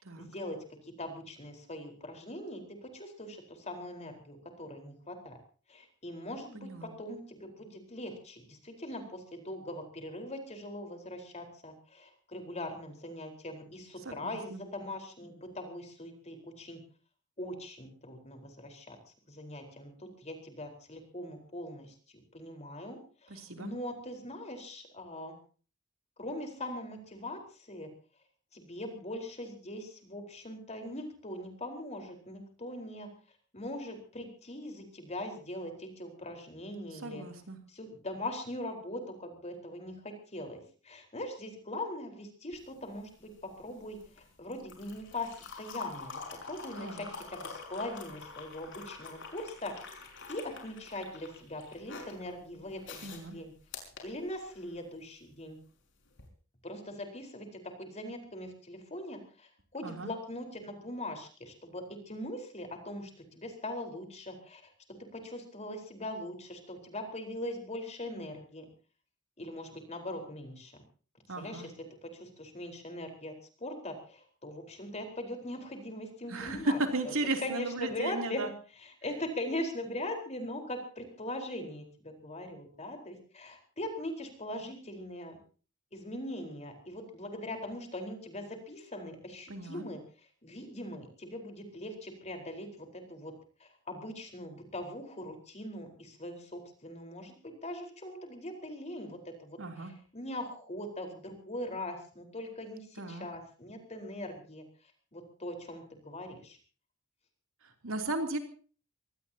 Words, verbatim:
Так. сделать какие-то обычные свои упражнения, и ты почувствуешь эту самую энергию, которой не хватает. И, может быть, Поняла. потом тебе будет легче. Действительно, после долгого перерыва тяжело возвращаться к регулярным занятиям. И с утра из-за Согласна. домашней бытовой суеты очень, очень трудно возвращаться к занятиям. Тут я тебя целиком и полностью понимаю. Спасибо. Но ты знаешь, а, кроме самомотивации, тебе больше здесь, в общем-то, никто не поможет, никто не может прийти и за тебя сделать эти упражнения или Согласна. всю домашнюю работу, как бы этого не хотелось. Знаешь, здесь главное ввести что-то, может быть, попробуй вроде дневника состояния. Вот попробуй начать Так. хотя бы с половины своего обычного курса и отмечать для себя прилив энергии в этот же Поняла. день или на следующий день. Просто записывать это хоть заметками в телефоне, хоть в Ага. блокноте на бумажке, чтобы эти мысли о том, что тебе стало лучше, что ты почувствовала себя лучше, что у тебя появилось больше энергии, или, может быть, наоборот, меньше. Представляешь, Ага. если ты почувствуешь меньше энергии от спорта, то, в общем-то, и отпадет необходимость им заниматься. Это, Интересное конечно, вряд наблюдение, ли, да. это, конечно, вряд ли, но как предположение я тебе говорю, да, то есть ты отметишь положительные изменения. И вот благодаря тому, что они у тебя записаны, Поняла. ощутимы, видимы, тебе будет легче преодолеть вот эту вот обычную бытовуху, рутину и свою собственную, может быть, даже в чем-то где-то лень, вот это вот Ага. неохота в другой раз, но только не Так. сейчас, нет энергии, вот то, о чем ты говоришь. На самом деле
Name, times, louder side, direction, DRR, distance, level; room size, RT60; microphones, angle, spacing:
voice 1, 0.2-0.6 0.8-5.4 5.7-16.8 17.4-19.0 19.3-22.0 22.3-25.3 26.2-27.9 28.5-33.1 33.5-37.2 37.7-45.3 45.6-46.1 46.5-49.7 50.0-53.5 54.0-55.6 56.6-64.6 65.1-68.6 69.4-70.7 71.3-71.7 72.0-73.3 73.6-77.1 77.4-78.4 78.8-85.4 85.9-93.3 93.6-104.6 105.1-106.6, left 1 dB, 30° left, 4 dB, 4.4 m, -41 dB
voice 2, 6.5-6.9 14.0-14.6 23.3-23.7 36.9-37.6 46.8-47.1 53.0-53.4 59.8-60.1 71.3-71.7 76.3-78.5 89.5-89.8 99.6-99.9 103.0-103.3 107.6-108.4, right 2 dB, 65° right, 5 dB, 3.2 m, -35 dB
sound 1, 42.5-54.8 56.1-56.3, left 4 dB, 55° left, 5.6 m, -47 dB
24.5 x 18.5 x 2.9 m, 0.39 s
head